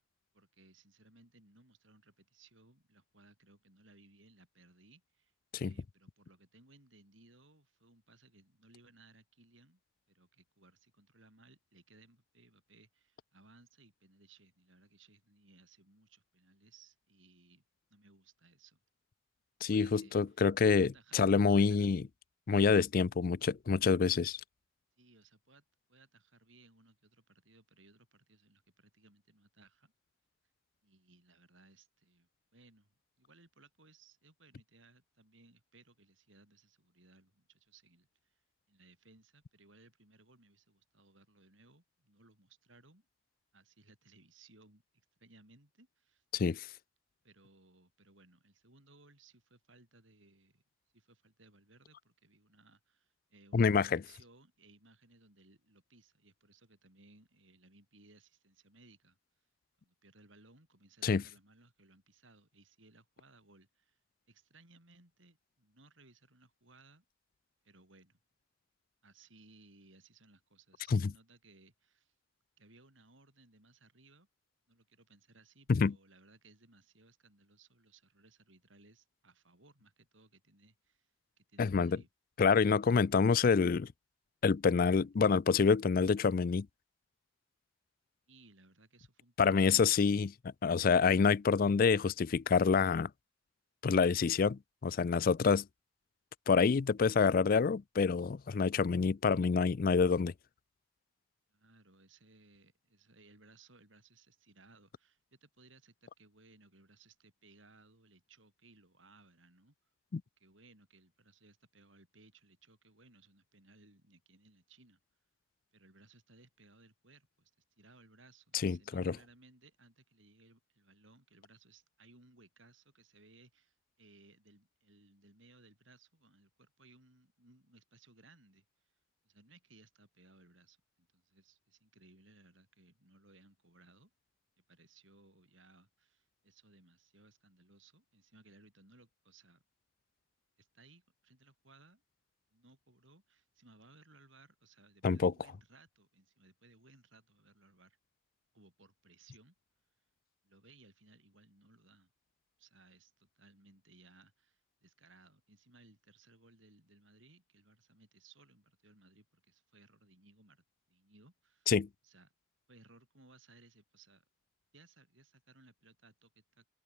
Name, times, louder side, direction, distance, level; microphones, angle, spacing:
voice 1, 0.3-5.3 5.6-9.8 10.1-17.6 17.9-18.8 19.7-20.4 20.7-21.2 21.5-21.9 25.0-25.6 25.9-29.9 30.8-38.4 38.7-43.1 43.5-46.2 47.2-50.6 50.9-59.2 59.8-64.0 64.3-67.0 67.6-68.2 69.0-72.1 72.6-74.3 74.7-81.1 81.4-82.1 88.3-90.0 101.5-109.7 110.4-115.0 115.7-117.5 117.8-128.6 129.2-134.1 134.6-139.6 140.6-142.0 142.5-148.0 148.5-149.5 150.4-152.1 152.6-161.7 162.0-162.3 162.7-164.2 164.7-166.7, right 3 dB, 90° right, 7.7 m, -63 dB
voice 2, 19.6-22.0 22.5-24.4 46.3-46.7 53.5-54.0 61.0-61.2 70.9-71.1 75.7-75.9 81.6-82.0 82.4-83.9 84.4-86.7 89.4-90.3 90.6-93.1 93.8-95.6 96.5-100.3 110.1-110.2 118.6-119.1 145.0-145.3 161.7-161.9, left 5 dB, 50° left, 0.4 m, -27 dB
head